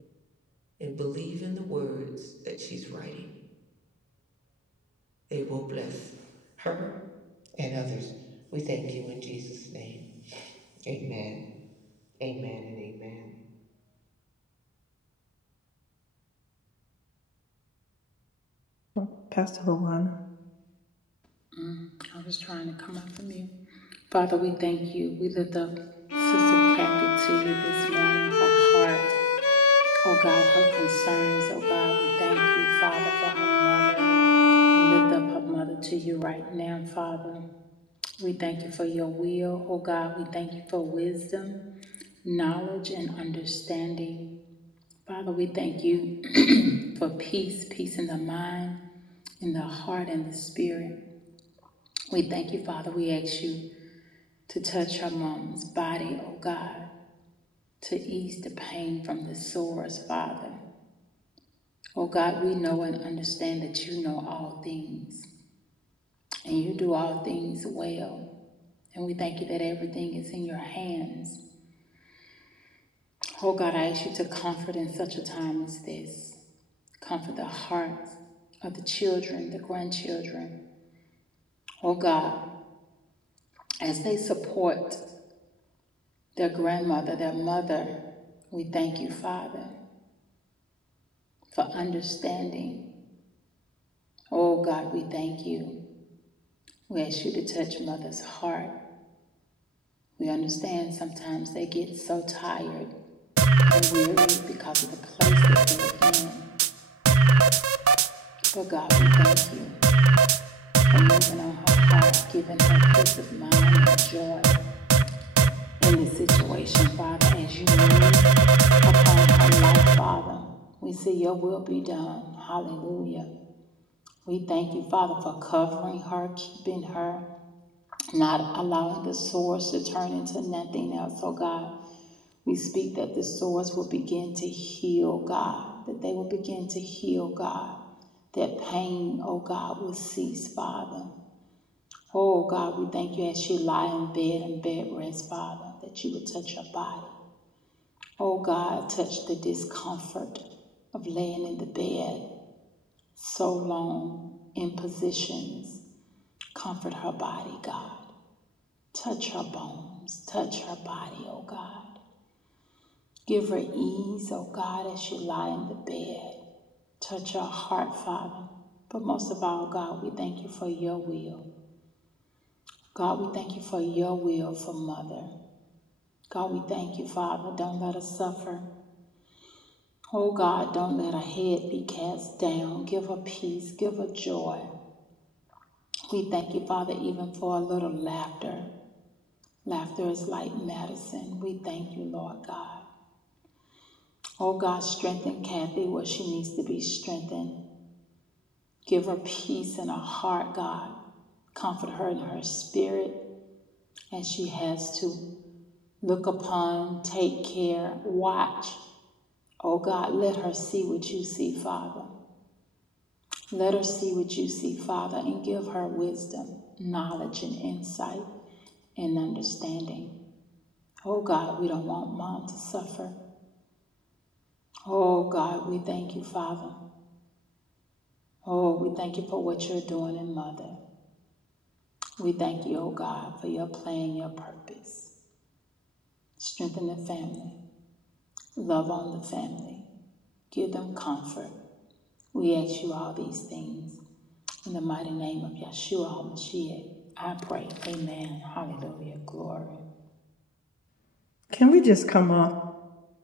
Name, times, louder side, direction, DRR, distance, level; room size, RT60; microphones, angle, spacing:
voice 1, 0.8-3.3 5.3-7.0 7.5-8.1 8.5-10.5 10.8-11.5 12.2-13.4, right 1 dB, 35° right, 3 dB, 5.3 m, -36 dB
voice 2, 19.0-20.2 251.5-252.5, left 2 dB, 40° left, 8 dB, 1.0 m, -21 dB
voice 3, 21.5-25.7 26.1-29.0 30.0-34.1 34.7-37.4 38.2-41.6 41.8-44.3 45.1-48.7 49.4-50.9 52.1-53.6 54.5-56.9 57.8-60.6 61.9-65.3 66.4-68.3 68.9-71.2 72.1-72.4 73.2-76.3 77.0-77.9 78.6-80.5 81.8-82.4 83.8-84.8 86.4-88.0 88.5-89.7 91.5-92.8 94.3-95.8 96.9-98.7 100.2-102.9 103.7-106.5 108.5-109.8 110.9-114.5 115.8-118.2 118.8-120.4 120.8-123.3 124.3-127.2 128.1-132.0 132.5-137.8 138.3-141.1 142.1-147.2 148.2-150.3 150.9-152.2 153.2-154.3 154.5-155.6 156.5-158.0 158.9-161.9 163.3-166.4 167.0-168.5 168.9-171.5 172.9-175.3 176.3-178.6 179.4-179.6 180.1-184.7 185.9-188.7 189.6-192.8 194.4-197.5 198.9-200.9 201.6-203.1 204.1-205.2 206.0-208.8 209.6-212.1 213.5-218.2 219.0-220.1 221.0-223.1 224.8-226.8 228.4-230.8 232.2-234.6 236.4-237.5 238.6-239.8 240.5-241.5 242.3-243.9 244.6-246.8 247.2-249.8, left 1 dB, 5° left, -1 dB, 3.0 m, -31 dB
Bowed string instrument, 26.1-35.9, left 4 dB, 80° left, 1.5 m, -22 dB
sound 1, 103.4-104.4 104.7-104.8 105.2-106.2 106.6-106.7 107.1-108.1 108.4-108.5 108.9-109.5 109.8-110.4 110.7-111.3 111.7-112.2 112.6-113.2 113.5-114.1 114.4-114.6 114.9-115.0 115.4-115.5 115.8-116.0 116.3-116.4 116.7-116.9 117.2-117.3 117.7-120.0, right 4 dB, 75° right, 0.8 m, -17 dB
28.5 x 19.5 x 8.0 m, 1.2 s
head